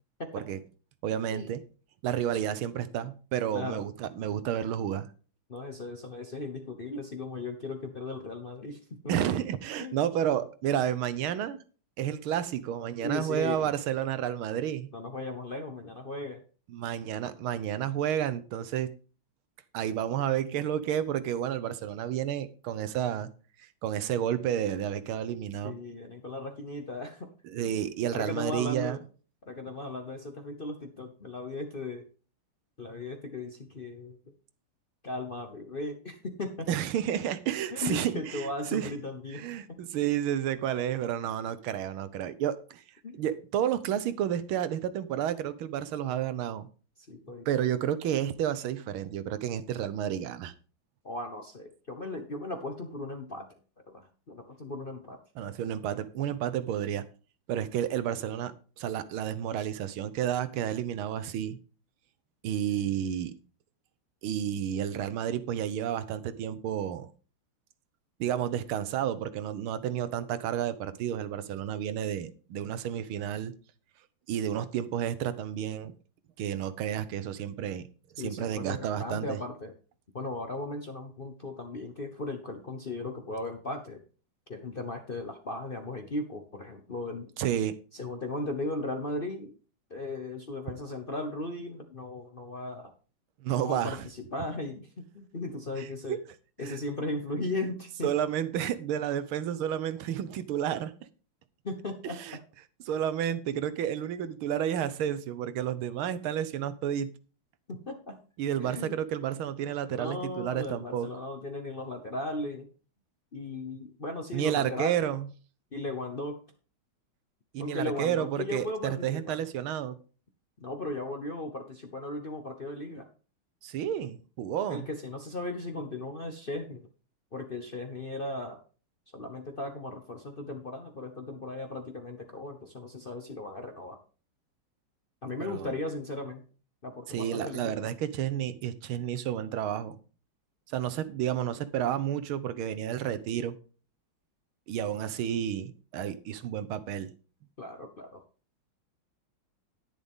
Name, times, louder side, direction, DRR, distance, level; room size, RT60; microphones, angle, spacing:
voice 1, 1.0-1.6 2.0-5.1 9.1-11.6 12.0-14.9 16.7-18.9 19.7-23.3 23.8-25.8 27.5-29.0 36.7-38.9 39.3-42.8 43.1-46.7 47.4-50.5 55.4-57.0 57.5-61.6 62.4-63.3 64.2-67.1 68.2-73.5 74.3-75.9 76.4-77.9 78.2-79.4 87.4-87.8 93.4-94.0 95.8-96.2 96.6-96.8 98.0-100.9 102.2-102.4 102.8-107.1 108.4-111.1 114.3-115.3 117.5-120.0 123.6-124.9 135.4-135.7 137.1-140.0 140.7-143.6 144.7-147.1, right 10 dB, 80° right, 14 dB, 1.7 m, -31 dB
voice 2, 3.5-3.8 5.5-9.1 9.8-9.9 13.0-13.7 14.9-16.4 25.6-27.3 28.1-29.0 29.5-32.0 32.8-34.2 35.0-36.7 37.7-39.8 43.0-43.2 47.1-47.6 51.0-53.6 53.9-55.2 78.2-79.7 80.1-84.0 84.5-87.3 87.9-89.5 89.9-92.9 93.5-96.2 96.6-98.1 101.6-102.4 107.7-108.2 108.6-109.0 109.9-112.7 113.3-115.1 115.7-116.4 117.6-119.4 120.6-123.1 124.7-126.9 127.3-128.6 129.1-134.0 135.2-136.4 136.8-137.7 147.6-148.2, left 2 dB, 40° left, 4 dB, 0.8 m, -37 dB
10.5 x 10.5 x 3.6 m, 0.37 s
omnidirectional pair, 2.3 m